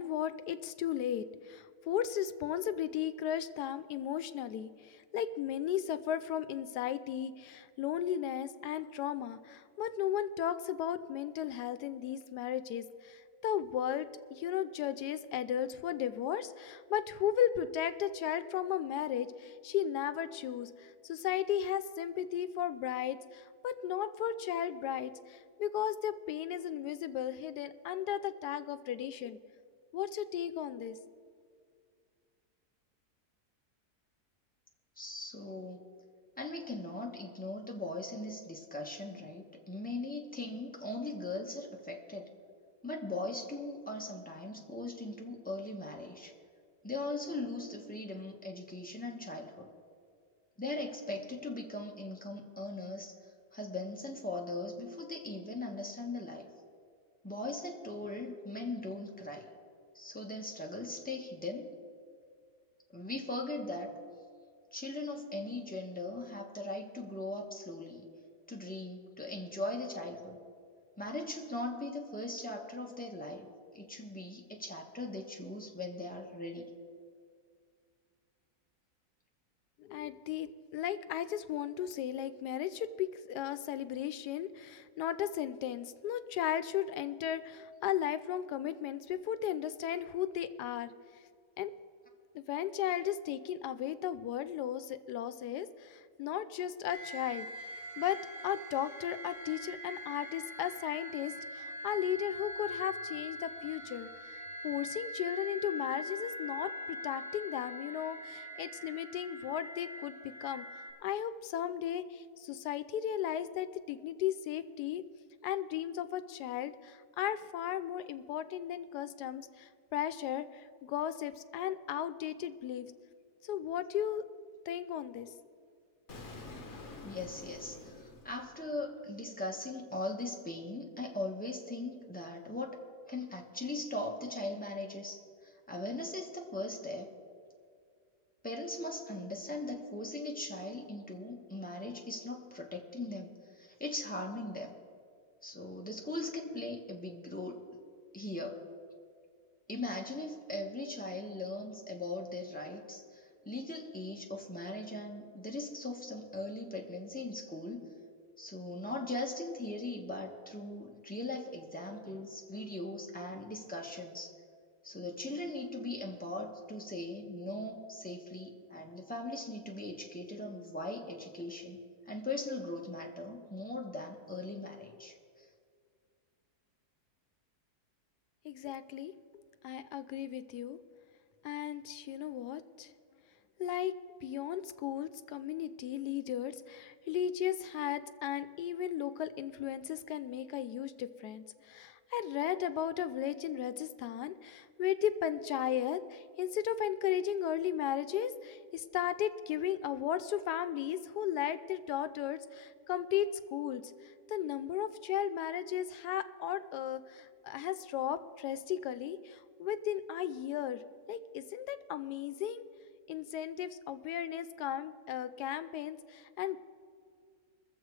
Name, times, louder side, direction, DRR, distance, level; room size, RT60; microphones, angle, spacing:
voice 1, 0.0-29.4 29.9-31.0 79.8-90.9 91.6-91.7 92.3-97.5 98.0-98.2 98.4-104.4 104.6-110.1 110.4-110.6 111.0-115.0 115.4-122.9 123.4-124.2 124.7-125.3 178.4-179.1 179.6-180.8 181.4-182.9 183.6-183.9 184.2-210.8 211.1-212.6 213.1-216.6, left 10 dB, 85° left, 12 dB, 1.2 m, -35 dB
voice 2, 35.0-35.8 36.4-42.3 42.8-46.3 46.8-49.7 50.6-53.1 53.5-56.5 57.2-59.5 59.9-61.7 62.9-63.9 64.7-68.1 68.5-70.4 71.0-73.5 73.7-76.7 127.0-132.8 133.1-137.1 138.4-143.3 143.6-144.7 145.4-147.6 148.1-148.6 149.7-157.8 158.4-164.3 164.8-171.8 172.1-175.2, left 2 dB, 5° left, 0 dB, 1.1 m, -40 dB
sound 1, 96.9-110.9, left 1 dB, 60° right, 3.1 m, -43 dB
Explosion, 126.1-129.0, left 2 dB, 50° left, 1.4 m, -48 dB
21.5 x 7.3 x 4.7 m, 2.1 s
omnidirectional pair, 1.7 m